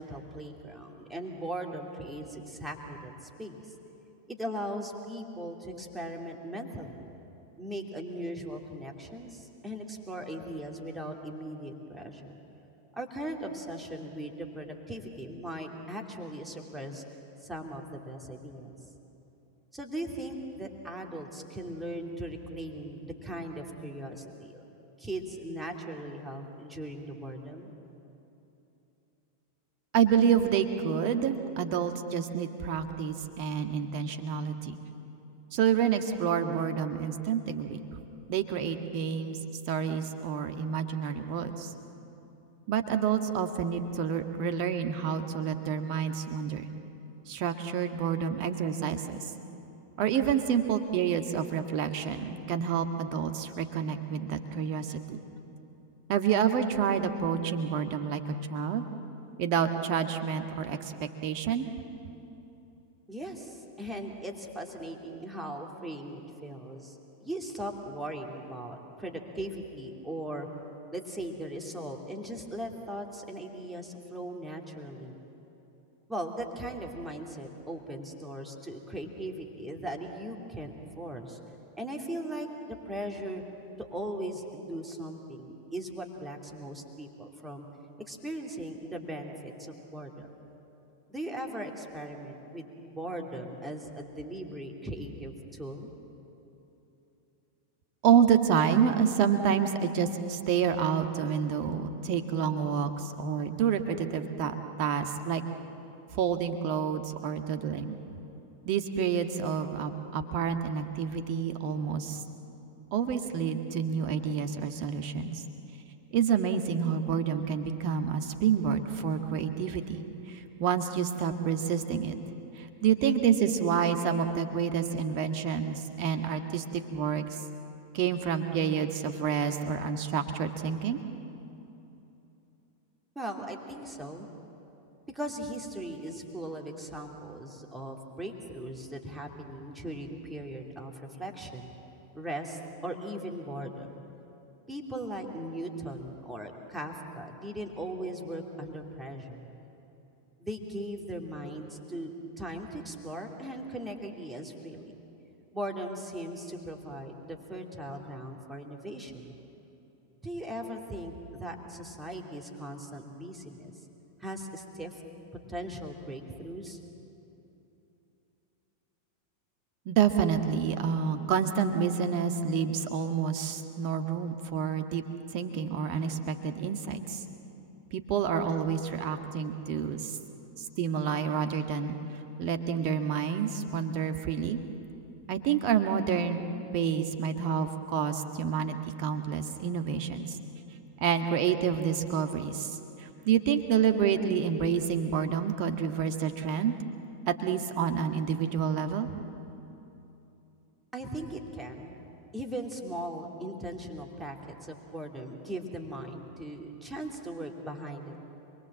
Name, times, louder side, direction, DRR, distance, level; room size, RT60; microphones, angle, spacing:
voice 1, 0.0-3.7 4.3-7.0 7.6-12.4 13.0-17.0 17.4-18.8 19.7-24.6 25.0-27.7 63.1-70.5 70.9-75.1 76.1-81.4 81.7-83.4 83.8-87.6 88.0-90.3 91.1-95.9 101.6-101.8 133.1-134.3 135.1-141.7 142.1-144.0 144.7-149.5 150.4-155.0 155.5-159.3 160.2-163.7 164.2-165.0 165.5-166.8 200.9-201.9 202.3-208.2, right 1 dB, 10° right, 1 dB, 2.8 m, -39 dB
voice 2, 29.9-34.8 35.5-38.0 38.3-39.4 39.7-41.7 42.7-46.7 47.3-49.2 50.0-55.2 56.1-58.8 59.4-61.7 98.0-105.4 106.1-107.9 108.6-112.2 112.9-115.4 116.1-122.1 122.5-127.4 127.9-131.0 169.8-175.0 175.3-177.2 177.9-180.1 180.6-182.0 182.4-184.6 185.3-186.4 186.7-190.4 191.0-196.8 197.3-199.1, right 7 dB, 45° right, 7 dB, 1.6 m, -28 dB
27.0 x 21.5 x 7.5 m, 2.9 s
figure-of-eight pair, 90°, 0 cm